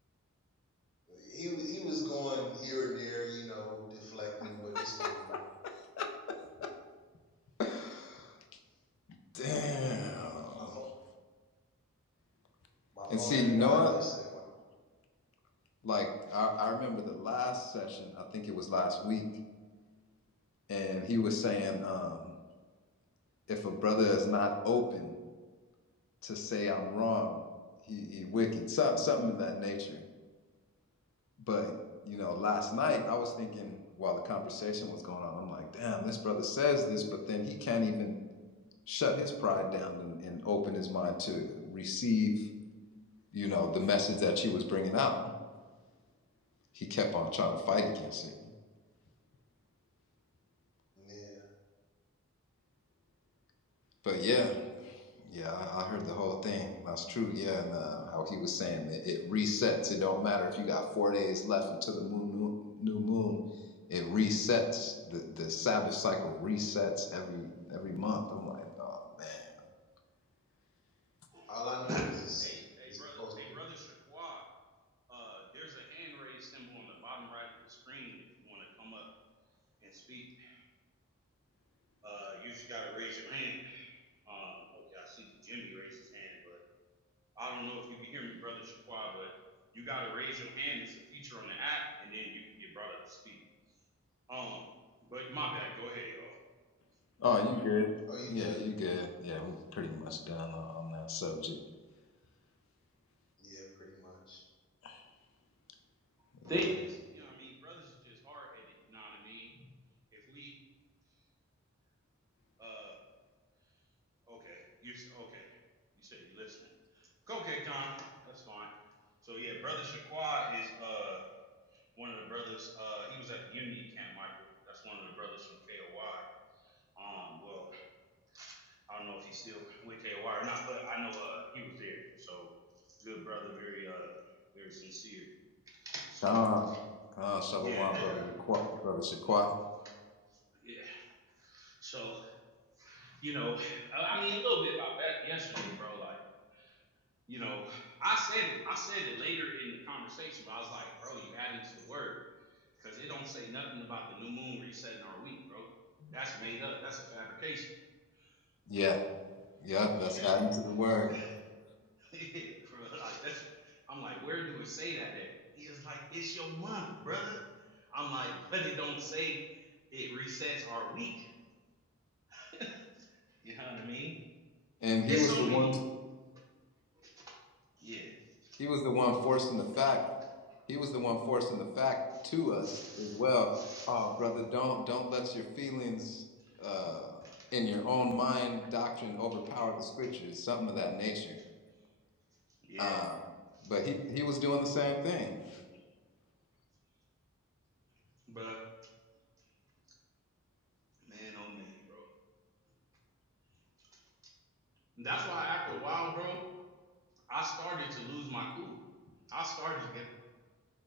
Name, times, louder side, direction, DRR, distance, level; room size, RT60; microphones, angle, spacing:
voice 1, 1.1-5.2 10.6-10.8 12.9-14.4 51.0-51.4 71.5-72.5 72.9-73.3 98.1-98.6 103.4-104.4 138.0-138.3 205.7-205.8, left 1 dB, 25° left, -2 dB, 0.6 m, -41 dB
voice 2, 4.7-6.1 6.6-6.7 7.6-8.3 9.3-10.8 13.1-13.9 15.8-19.2 20.7-22.3 23.5-25.1 26.2-27.5 27.9-30.0 31.5-31.8 32.1-38.2 38.9-42.5 43.3-45.3 46.7-48.3 54.0-62.5 62.8-63.4 63.9-69.5 97.2-98.0 98.3-101.6 104.8-105.0 106.4-106.5 136.2-136.7 137.2-139.5 156.0-156.1 158.7-159.0 159.6-161.2 174.8-175.8 178.6-180.0 180.7-182.0 182.2-183.5 183.9-186.2 186.6-187.2 187.5-191.4 192.8-193.2 193.7-195.6, left 4 dB, 70° left, 5 dB, 0.3 m, -33 dB
voice 3, 73.0-74.4 75.1-77.5 77.9-78.1 78.5-79.0 80.1-80.5 82.0-83.9 84.3-85.2 85.4-86.6 87.4-88.5 88.9-89.3 89.7-90.9 91.1-92.4 92.8-93.0 93.3-93.4 94.3-94.6 95.1-96.3 106.5-107.8 108.3-108.6 108.9-109.5 110.3-110.5 112.6-112.9 114.3-114.6 114.8-115.4 116.1-116.4 117.3-118.0 118.2-118.7 119.3-121.2 122.0-124.3 124.8-126.2 127.0-127.8 128.3-128.5 128.9-132.0 132.3-132.5 133.0-134.1 134.6-135.2 135.9-136.3 137.6-138.0 140.6-141.0 141.5-142.2 142.9-146.2 147.3-152.1 152.8-155.6 156.1-157.7 160.2-160.3 161.1-161.2 162.1-163.4 163.9-165.3 165.6-167.4 167.9-169.4 169.9-171.1 172.3-172.8 173.4-174.1 175.1-175.7 177.8-178.1 182.7-183.2 192.7-193.0 198.3-198.6 201.1-202.0 205.0-206.4 207.3-208.7 209.3-210.0, right 1 dB, 15° right, -1 dB, 0.4 m, -41 dB
4.0 x 2.1 x 3.6 m, 1.4 s
head